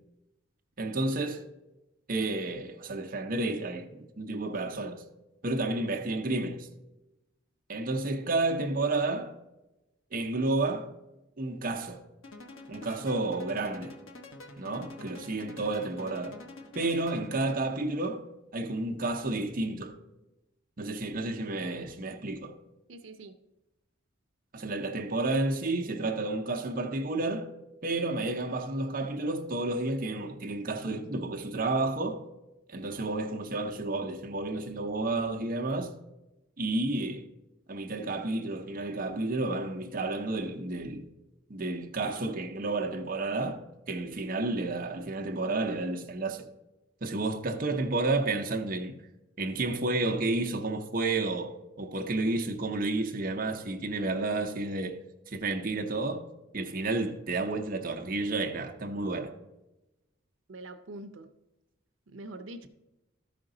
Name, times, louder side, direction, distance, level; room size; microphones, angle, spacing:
voice 1, 0.8-1.4 2.1-5.0 5.4-6.7 7.7-9.3 10.1-10.9 11.4-12.0 12.7-14.0 14.6-16.4 16.7-18.2 18.5-20.0 20.8-22.6 24.5-27.5 27.8-32.2 32.7-36.0 36.6-37.3 37.7-41.1 41.5-46.5 47.0-49.0 49.4-55.0 55.3-56.3 56.5-59.3, right 2 dB, 45° right, 0.7 m, -31 dB
sound 1, 12.2-17.9, left 2 dB, 85° left, 1.0 m, -47 dB
voice 2, 22.9-23.4 60.5-61.3 62.1-62.7, right 2 dB, 85° right, 0.6 m, -44 dB
13.0 x 5.1 x 3.8 m
head